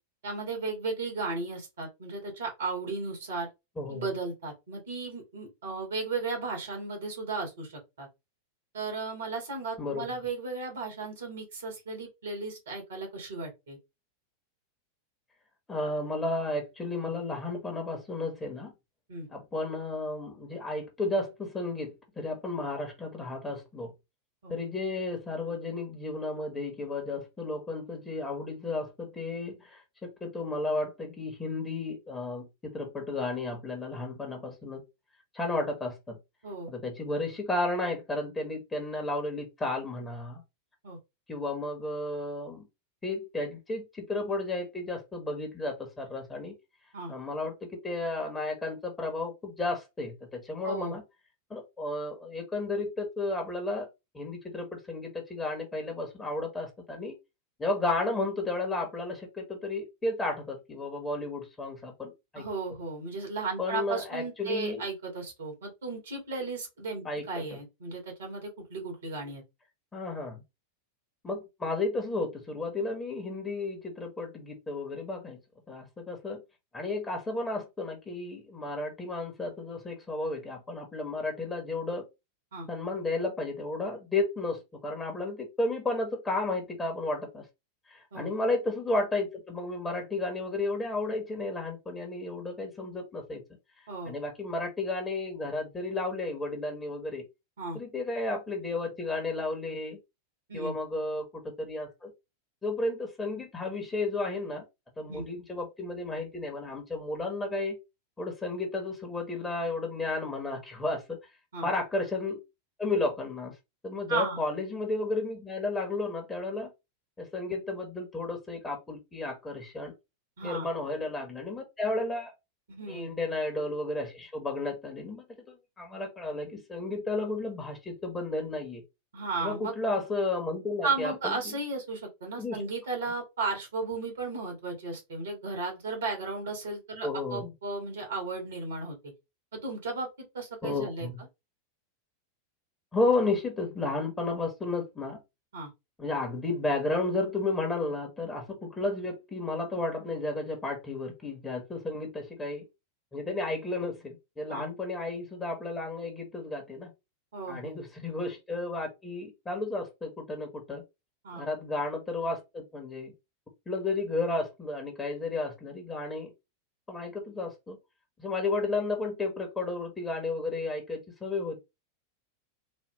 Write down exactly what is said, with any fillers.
त्यामध्ये वेगवेगळी गाणी असतात, म्हणजे त्याच्या आवडीनुसार हो, ती हो, हो. बदलतात. मग ती अं, अ, वेगवेगळ्या भाषांमध्ये सुद्धा असू शकतात. तर अ, मला सांगा तुम्हाला बरोबर. वेगवेगळ्या भाषांचं मिक्स असलेली प्लेलिस्ट ऐकायला कशी वाटते? अ, मला ॲक्चुअली मला लहानपणापासूनच आहे ना, हं, आपण अ, म्हणजे ऐकतो जास्त संगीत, जरी आपण महाराष्ट्रात राहत असलो, हो. तरी जे सार्वजनिक जीवनामध्ये किंवा जास्त लोकांचं जे आवडीचं असतं, ते शक्यतो मला वाटतं, की हिंदी अ, चित्रपट गाणी आपल्याला लहानपणापासूनच छान वाटत असतात. हो, आता त्याची बरीचशी कारणं आहेत, कारण त्यांनी त्यांना लावलेली चाल म्हणा हो. किंवा मग अ, ते त्यांचे चित्रपट जे आहेत ते जास्त बघितले जातात सर्रास आणि हां. अ, मला वाटतं की त्या नायकांचा प्रभाव खूप जास्त आहे. तर त्याच्यामुळं म्हणा, हो, पण अ, एकंदरीतच आपल्याला हिंदी चित्रपट संगीताची गाणी पहिल्यापासून आवडत असतात आणि जेव्हा गाणं म्हणतो त्यावेळेला आपल्याला शक्यतो तरी तेच आठवतात, की बाबा बॉलिवूड सॉन्ग्स आपण हो, ऐकतो. हो. म्हणजे पण लहानपणापासून ते ॲक्चुअली ऐकत असतो. मग तुमची प्लेलिस्ट नेमकी काय ऐकतच. आहे? म्हणजे त्याच्यामध्ये कुठली-कुठली गाणी आहेत? हां, हां. मग माझंही तसंच होतं. सुरुवातीला मी हिंदी चित्रपट, गीतं वगैरे बघायचो. तर असं कसं आणि एक असं पण असतं ना, की मराठी माणसाचा जसं एक स्वभाव आहे, की आपण आपल्या मराठीला जेवढं हां. सन्मान द्यायला पाहिजे, तेवढा देत नसतो. कारण आपल्याला ते कमीपणाचं का माहिती का आपण वाटत असतं. आणि हो, मलाही तसंच वाटायचं. तर मग मी मराठी गाणी वगैरे एवढे आवडायचे नाही लहानपणी आणि एवढं काही समजत नसायचं. हो. आणि बाकी मराठी गाणी घरात जरी लावले आई-वडिलांनी वगैरे, हां. तरी ते काय आपले देवाची गाणी लावले किंवा हं. मग अ, कुठेतरी असं जोपर्यंत संगीत हा विषय जो आहे ना, आता हं. मुलींच्या बाबतीमध्ये माहिती नाही, पण आमच्या मुलांना काही एवढं संगीताचं सुरुवातीला एवढं ज्ञान म्हणा किंवा असं हां. फार आकर्षण कमी लोकांना असतं. तर मग जेव्हा हां. कॉलेजमध्ये वगैरे मी जायला लागलो ना, त्यावेळेला त्या संगीताबद्दल थोडंसं एक आपुलकी, आकर्षण हां. निर्माण व्हायला लागलं आणि मग त्यावेळेला मी हं. इंडियन आयडॉल वगैरे असे शो बघण्यात आले आणि मग त्याच्यातून आम्हाला कळालं, की संगीताला कुठलं भाषेचं बंधन नाहीये किंवा हां. मग कुठलं असं म्हणतो ना, हां, की मग आपण की असंही असू शकतं ना, करू शकतो. संगीताला पार्श्वभूमी पण महत्त्वाची असते. म्हणजे घरात जर बॅकग्राऊंड असेल, तर हो, हो, हो. आपोआप अ, म्हणजे आवड निर्माण होते. मग तुमच्या बाबतीत तसं काही हो, झालंय हो. का? हो, हो, निश्चितच. लहानपणापासूनच ना, हां. म्हणजे अगदी बॅकग्राऊंड जर तुम्ही म्हणाल ना, तर असं कुठलाच व्यक्ती मला तर वाटत नाही जगाच्या पाठीवर, की ज्याचं संगीत तशी काही म्हणजे त्यांनी ऐकलं नसेल. म्हणजे हां. लहानपणी आईसुद्धा आपल्याला अंगाई गीतच गाते ना. हो, आणि हो. दुसरी गोष्ट बाकी चालूच असतं कुठं ना कुठं. हां. घरात गाणं तर वाजतंच म्हणजे कुठलं जरी घर असलं आणि काही जरी असलं तरी गाणे आपण ऐकतच असतो. तसं माझ्या वडिलांना पण टेप रेकॉर्डरवरती गाणे वगैरे ऐकायची सवय होती.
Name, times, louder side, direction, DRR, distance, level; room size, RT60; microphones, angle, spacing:
voice 1, 0.2-3.5 3.9-8.1 8.7-13.8 19.1-19.3 24.4-24.6 36.4-36.7 40.8-41.0 46.9-47.1 50.6-51.0 62.4-69.4 82.5-82.7 88.1-88.3 93.9-94.1 97.6-97.8 100.5-100.8 105.1-105.3 111.5-111.7 114.1-114.4 120.4-120.7 122.7-123.1 129.1-129.7 130.8-139.0 139.5-140.1 140.3-141.1 145.5-145.7 154.5-154.7 157.3-157.8 161.2-161.5, right 3 dB, 65° right, 2 dB, 2.2 m, -35 dB
voice 2, 3.8-4.1 9.8-10.1 15.7-18.7 19.3-23.9 24.5-29.8 30.2-34.8 35.3-36.2 36.7-40.4 41.3-42.7 43.0-46.5 47.1-51.0 51.5-53.9 54.1-57.1 57.6-62.4 63.6-64.8 67.0-67.4 69.9-70.4 71.2-75.4 75.7-76.4 76.7-82.0 82.7-87.4 87.9-93.4 94.1-97.2 97.7-100.0 100.5-102.1 102.6-104.6 105.0-107.8 108.2-111.2 111.6-112.4 112.8-113.5 113.8-116.7 117.2-119.9 120.4-122.3 122.9-128.8 129.4-131.5 132.4-132.6 137.0-137.5 140.6-141.2 142.9-145.2 146.0-152.6 153.1-156.9 157.5-160.8 161.3-163.1 163.7-166.3 166.9-167.8 168.2-171.6, left 2 dB, 15° left, 3 dB, 1.4 m, -33 dB
4.1 x 2.6 x 3.3 m, 0.23 s
figure-of-eight pair, 90°, 0 cm